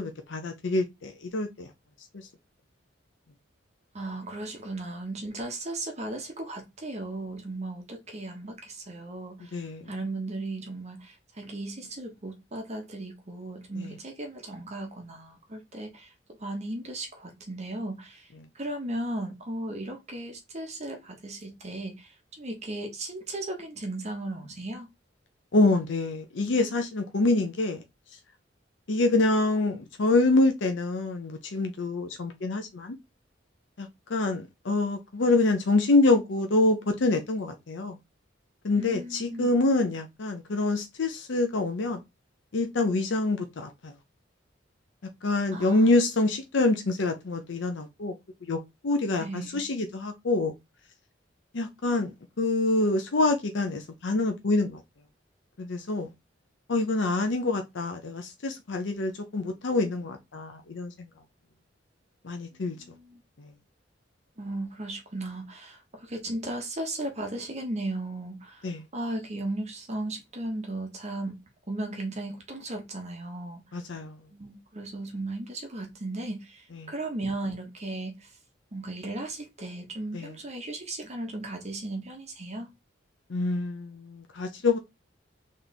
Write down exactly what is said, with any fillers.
이렇게 받아들일 때 이럴 때 약간 스트레스 아 그러시구나. 진짜 스트레스 받으실 것 같아요. 정말 어떻게 안 받겠어요. 네. 다른 분들이 정말 자기 실수를 못 받아들이고 좀 이렇게 네. 책임을 전가하거나 그럴 때 또 많이 힘드실 것 같은데요. 네. 그러면 어 이렇게 스트레스를 받으실 때 좀 이렇게 신체적인 증상은 오세요? 어 네. 이게 사실은 고민인 게 이게 그냥 젊을 때는 뭐 지금도 젊긴 하지만 약간 어 그거를 그냥 정신력으로 버텨냈던 것 같아요. 근데 음. 지금은 약간 그런 스트레스가 오면 일단 위장부터 아파요. 약간 아. 역류성 식도염 증세 같은 것도 일어나고 그리고 옆구리가 약간 네. 쑤시기도 하고 약간 그 소화기관에서 반응을 보이는 것 같아요. 그래서 '어 이건 아닌 것 같다. 내가 스트레스 관리를 조금 못하고 있는 것 같다.' 이런 생각 많이 들죠. 음. 네. 어 그러시구나. 어 이게 진짜 스트레스를 받으시겠네요. 네. 아 이렇게 역류성 식도염도 참 오면 굉장히 고통스럽잖아요. 맞아요. 음 그래서 정말 힘드실 것 같은데 네. 그러면 이렇게 뭔가 일을 하실 때 좀 네. 평소에 휴식 시간을 좀 가지시는 편이세요? 음 가지려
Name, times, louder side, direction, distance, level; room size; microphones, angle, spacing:
voice 1, 0.0-1.7 2.1-2.2 9.5-9.8 13.8-13.9 25.5-27.8 28.9-33.0 33.8-38.0 38.6-42.0 42.5-43.9 45.2-48.1 48.5-48.6 48.8-50.5 51.5-52.1 52.4-54.8 55.6-56.1 56.7-60.9 62.2-62.8 63.4-63.5 68.6-68.8 73.7-74.2 80.1-80.3 83.3-84.8, left 2 dB, 70° left, 0.6 m, -26 dB
voice 2, 3.9-16.1 16.4-24.9 38.8-39.6 45.5-45.9 49.2-49.6 62.5-63.2 64.4-71.4 71.7-73.6 74.3-78.3 78.7-82.7, right 2 dB, 35° right, 1.0 m, -36 dB
3.4 x 3.1 x 4.0 m
head